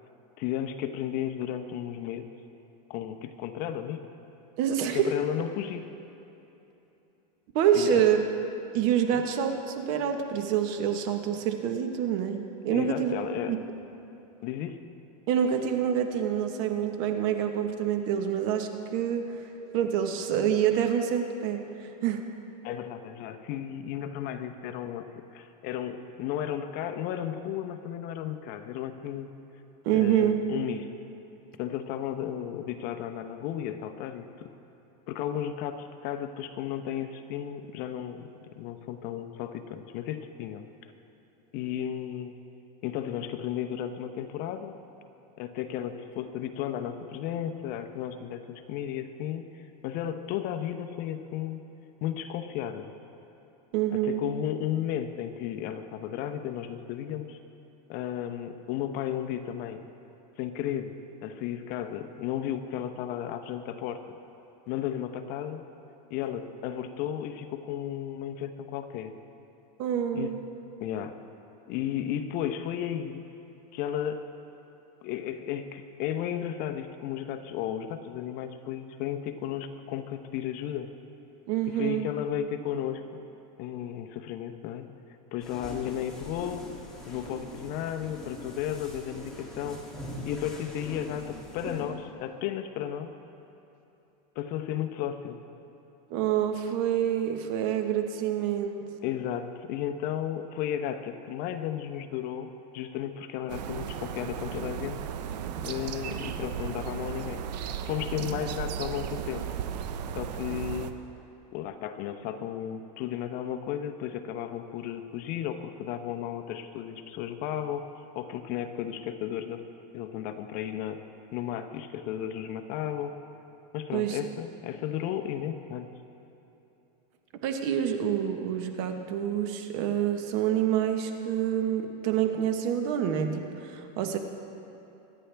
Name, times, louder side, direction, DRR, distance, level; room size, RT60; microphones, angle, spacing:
voice 1, 0.4-2.3 2.9-4.0 4.9-5.9 7.7-8.1 9.1-9.2 12.7-13.6 14.4-14.8 22.6-25.1 25.3-29.3 29.9-30.9 31.6-34.5 35.1-40.6 41.5-42.4 42.8-44.8 45.4-51.6 52.0-52.9 53.9-57.4 57.9-59.9 60.4-64.0 64.7-65.6 66.1-69.1 70.1-70.3 70.8-71.2 71.7-73.3 73.7-74.2 75.0-80.9 81.7-83.2 83.6-84.9 85.3-86.7 87.1-89.8 90.2-93.1 94.3-95.4 99.0-105.0 105.6-107.4 107.9-109.5 110.1-111.0 111.5-117.9 118.1-119.6 119.9-121.0 121.3-123.2 123.7-125.9, left 10 dB, 45° left, 8 dB, 0.9 m, -34 dB
voice 2, 4.6-5.1 7.5-8.2 8.7-13.1 13.5-13.6 15.3-19.4 19.7-21.6 22.0-22.2 29.8-30.4 53.7-54.2 69.8-70.4 81.5-82.1 96.1-98.8 123.9-124.2 127.4-134.2, right 9 dB, 55° right, 5 dB, 1.3 m, -27 dB
sound 1, 85.4-91.8, left 1 dB, 5° left, 2.6 m, -42 dB
sound 2, 103.5-110.9, right 8 dB, 80° right, 0.8 m, -35 dB
24.0 x 10.0 x 3.5 m, 3.0 s
supercardioid pair, 140°, 21 cm